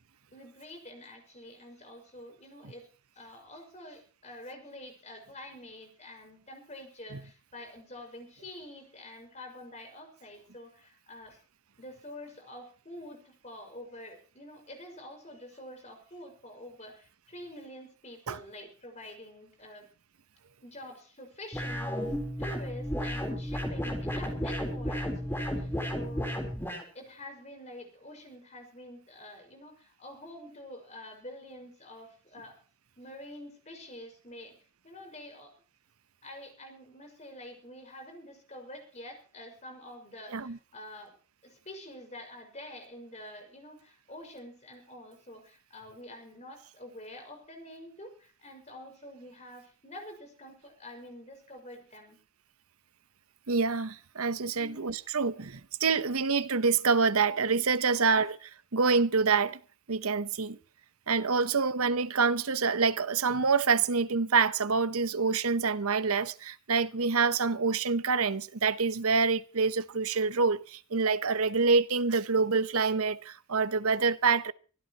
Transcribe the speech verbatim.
liberating actually, and also you know it uh, also uh, regulate uh, climate and temperature by absorbing heat and carbon dioxide. So uh, the source of food for over you know it is also the source of food for over three million people, like providing uh, jobs through fishing, tourists, and shipping in many ports. So it has been like ocean has been uh, you know a home to uh, billions of uh, marine species. May you know they I I must say, like, we haven't discovered yet uh, some of the Yeah. uh, species that are there in the you know oceans, and also uh, we are not aware of the name too, and also we have never discovered I mean discovered them. Yeah, as you said, Hmm. was true. Still, we need to discover that. Researchers are going to that, we can see. And also, when it comes to so- like some more fascinating facts about these oceans and wildlife, like we have some ocean currents, that is where it plays a crucial role in like uh, regulating the global climate or the weather pattern.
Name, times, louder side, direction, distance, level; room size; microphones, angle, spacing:
voice 1, 0.3-2.9 3.2-11.4 11.8-19.9 20.6-22.1 22.4-26.3 26.9-32.6 33.0-34.6 34.8-35.5 36.2-41.1 41.4-52.2 54.6-54.9 57.9-58.2 61.4-61.7, left 1 dB, 30° left, 5.4 m, -47 dB
sound 1, 21.5-26.8, equal, 10° left, 3.7 m, -33 dB
voice 2, 53.5-58.4 58.7-59.6 59.9-60.6 61.1-74.5, right 4 dB, 80° right, 0.9 m, -26 dB
25.0 x 14.0 x 3.0 m
head